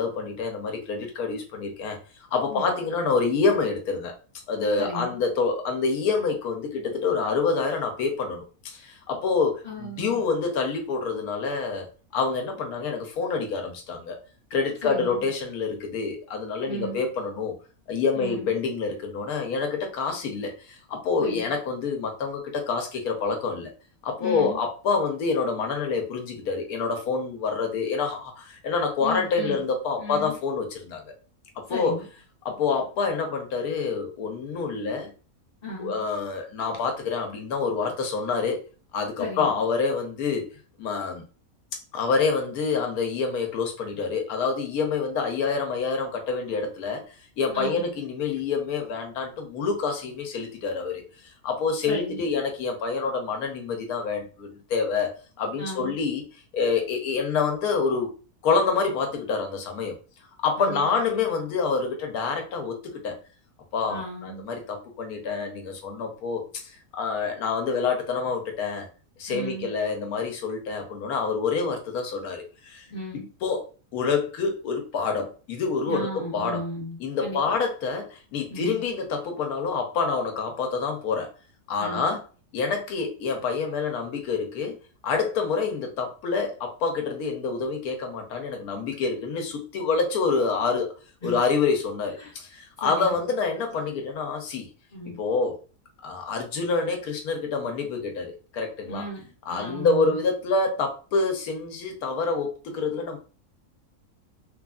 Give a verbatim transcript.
பண்ணிட்டேன். இந்த மாரி கிரெடிட் கார்ட் யூஸ் பண்ணியிருக்கேன். அப்போ ம். பார்த்தீங்கன்னா, நான் ஒரு இஎம்ஐ எடுத்திருந்தேன். அது சரிங்க. அந்த தொ அந்த இஎம்ஐக்கு வந்து கிட்டத்தட்ட ஒரு அறுபதாயிரம் நான் பே பண்ணணும். அப்போ ஆ. டியூ வந்து தள்ளி போடுறதுனால, அவங்க என்ன பண்ணாங்க, எனக்கு ஃபோன் அடிக்க ஆரம்பிச்சுட்டாங்க. கிரெடிட் கார்டு சரிங்க. ரொட்டேஷன்ல இருக்குது. அதனால நீங்க பே ம். பண்ணணும். இஎம்ஐ ம். பெண்டிங்ல இருக்குன்னோன, எனக்கிட்ட காசு இல்ல. அப்போ ம். எனக்கு வந்து மத்தவங்க கிட்ட காசு கேட்கிற பழக்கம் இல்ல. அப்போ ம். அப்பா வந்து என்னோட மனநிலைய புரிஞ்சுக்கிட்டாரு. என்னோட ஃபோன் வர்றது ஏன்னா ஏன்னா நான் ம். குவாரன்டைன்ல ம். இருந்தப்போ அப்பா தான் ம். ஃபோன் வச்சிருந்தாங்க. அப்போ சரிங்க. அப்போ அப்பா என்ன பண்ணிட்டாரு, "ஒண்ணும் இல்ல. ஆ. அ நான் பார்த்துக்கிறேன்" அப்படின்னு தான் ஒரு வார்த்த சொன்னாரு. அதுக்கப்புறம் சரிங்க. அவரே வந்து ம அவரே வந்து அந்த இஎம்ஐய குளோஸ் பண்ணிட்டாரு. அதாவது இஎம்ஐ வந்து ஐயாயிரம், ஐயாயிரம் கட்ட வேண்டிய இடத்துல, என் ஆ. பையனுக்கு இனிமேல் இஎம்ஐ வேண்டான்ட்டு முழு காசையுமே செலுத்திட்டாரு அவரு. அப்போ சரிங்க. செலுத்திட்டு எனக்கு என் பையனோட மன நிம்மதி தான் வேண் தேவ அப்படின்னு ஆ. சொல்லி, எ எ என்ன வந்து ஒரு குழந்தை மாரி பார்த்துக்கிட்டாரு அந்த சமயம். அப்ப கண்டிப்பா. நானுமே வந்து அவர்கிட்ட டைரக்ட்டா ஒத்துக்கிட்டேன். "அப்பா, ஆ. நான் இந்த மாரி தப்பு பண்ணிட்டேன். நீங்க சொன்னப்போ, அ நான் வந்து விளையாட்டுத்தனமா விட்டுட்டேன். ம். சேமிக்கல. இந்த மாரி சொல்ட்டேன்" அப்படின்னோன, அவர் ஒரே வார்த்த தான் சொன்னாரு. ம். "இப்போ உனக்கு ஒரு பாடம். இது ஒரு ஆ. உனக்கு பாடம். ம். இந்த கண்டிப்பா. பாடத்த நீ ம். திரும்பி இந்த தப்பு பண்ணாலும், அப்பா நான் உன்ன காப்பாத்த தான் போறேன். ஆ. ஆனா, எனக்கு என் பையன் மேல நம்பிக்கை இருக்கு. அடுத்த முறை இந்த தப்புல அப்பா கிட்ட இருந்து எந்த உதவியும் கேட்க மாட்டான்னு எனக்கு நம்பிக்கை இருக்குன்னு" சுத்தி வளைச்சு ஒரு ஆறு ஒரு அறிவுரை சொன்னாரு. அத சரிங்க. வந்து நான் என்ன பண்ணிக்கிட்டேன்னா, சி ம். இப்போ அ அர்ஜுனனே கிருஷ்ணர் கிட்ட மன்னிப்பு கேட்டாரு. கரெக்ட்டுங்களா? ம். அந்த ஆமாங்க. ஒரு விதத்துல தப்பு செஞ்சு தவற ஒத்துக்கிறதுல நம்ம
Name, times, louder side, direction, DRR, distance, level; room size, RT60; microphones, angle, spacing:
voice 1, 0.0-2.0 2.3-4.1 4.5-11.9 12.1-14.2 14.5-17.6 17.9-23.7 24.0-31.0 31.6-32.0 32.4-35.1 35.8-38.6 38.9-40.5 40.8-41.2 41.9-47.0 47.4-51.0 51.4-56.2 56.5-58.1 58.4-60.0 60.4-62.8 63.0-63.2 63.7-68.9 69.2-72.9 73.4-73.6 73.9-76.6 77.0-81.3 81.7-82.2 82.5-84.8 85.0-90.9 91.2-94.7 95.1-95.6 96.0-99.0 99.5-103.2, left 4 dB, 90° left, 4 dB, 1.2 m, -27 dB
voice 2, 4.8-5.2 9.6-10.2 14.8-15.3 16.7-17.0 18.1-18.6 21.2-21.5 24.2-24.6 29.0-29.6 29.9-30.4 31.7-32.0 35.6-36.0 39.2-39.5 47.5-47.9 51.9-52.2 55.6-56.0 60.6-61.2 63.9-64.5 69.3-69.7 72.9-73.3 75.8-77.5 78.5-78.8 81.8-82.2 91.2-91.4 92.2-92.3 92.8-93.2 94.9-95.2 98.9-100.2, equal, 35° left, -7 dB, 0.7 m, -35 dB
3.1 x 2.4 x 2.3 m, 0.36 s
omnidirectional pair, 1.5 m